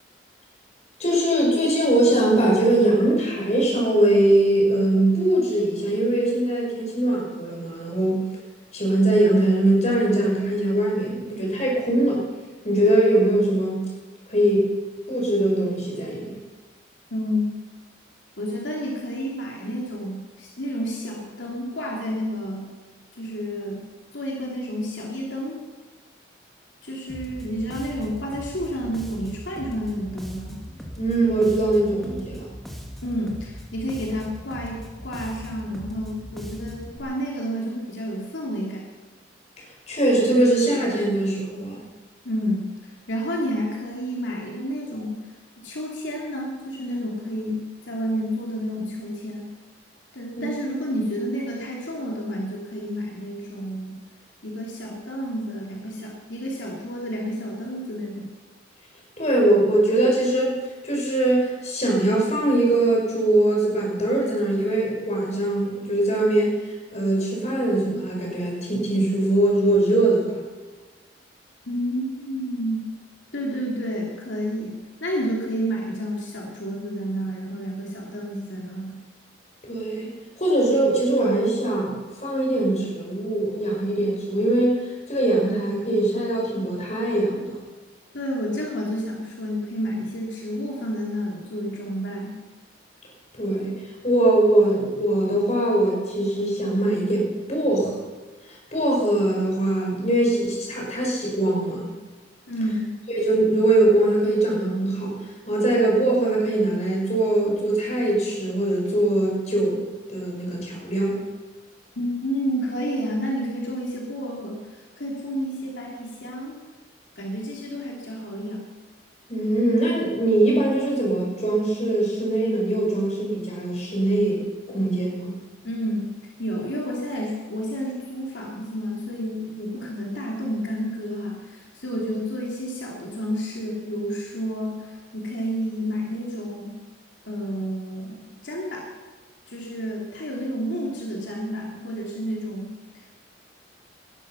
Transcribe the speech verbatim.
就是最近我想把这个阳台稍微嗯布置一下，因为现在天气暖和了嘛，然后喜欢在阳台上面站一站，看一下外面，我觉得太空了。你觉得有没有什么可以布置的东西在里面？嗯，我觉得你可以把那种那种小灯挂在那个，就是做一个那种小夜灯，就是你知道那种挂在树上的那种一串串的那种灯吗？嗯，我知道那种东西了。嗯，你可以给它挂挂上，然后我觉得挂那个的话就会比较有氛围感。确实，特别是夏天的时候啊。嗯，然后你还可以买一个那种秋千呢，就是那种可以在外面做的那种秋千。对，但是如果你觉得那个太重了的话，你就可以买那种一个小凳子，两个小一个小桌子，两个小凳子那种。对，我我觉得其实就是想要放一个桌子板凳儿在那儿，因为晚上就是在外面呃吃饭什么的，感觉还挺挺舒服，如果热的话。嗯，对对对，可以。那你就可以买一张小桌子在那儿，然后两个小凳子在那儿。对，或者说，其实我还想放一点植物，养一点植物，因为这个阳台还可以晒到挺多太阳的。对，我正好就想说，你可以买一些植物放在那里作为装扮。对，我我我的话，我其实想买一点薄荷。薄荷的话，因为它它喜光嘛，嗯，所以就如果有光，它可以长得很好。然后再一个薄荷，它可以拿来做做菜吃，或者做酒的那个调料。嗯，可以呀、那你可以种一些薄荷，可以种一些百里香，感觉这些都还比较好养。嗯，那你一般就是怎么装饰室内呢？你有装饰你家的室内空间吗？嗯，有，因为我现在也是我现在是租房子嘛，所以我不可能大动干戈哈、所以我就做一些小的装饰，比如说你可以买那种呃砧板，就是它有那种木质的砧板，或者是那种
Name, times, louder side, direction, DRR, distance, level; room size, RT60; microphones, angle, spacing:
voice 1, 1.0-8.2 8.7-12.2 12.6-13.8 14.3-14.7 15.1-16.4 31.0-32.5 39.9-41.8 50.4-50.5 59.2-70.4 79.6-80.1 80.4-87.6 93.3-93.7 94.0-98.0 98.5-101.9 103.2-111.2 119.3-125.4 131.9-132.1, right 1 dB, 35° left, -2 dB, 5.8 m, -22 dB
voice 2, 17.1-17.5 18.4-22.7 23.1-23.8 24.1-25.6 26.8-30.6 33.0-38.9 42.2-49.5 50.1-54.0 54.4-58.3 71.7-72.9 73.3-79.0 88.1-92.4 102.5-102.9 112.0-116.6 117.1-118.6 125.6-126.1 126.4-136.8 137.2-138.9 139.5-143.1, equal, 75° left, -2 dB, 3.0 m, -30 dB
Bass guitar, 27.1-37.0, equal, ahead, 2.2 m, -39 dB
20.0 x 12.5 x 5.9 m, 1.3 s
head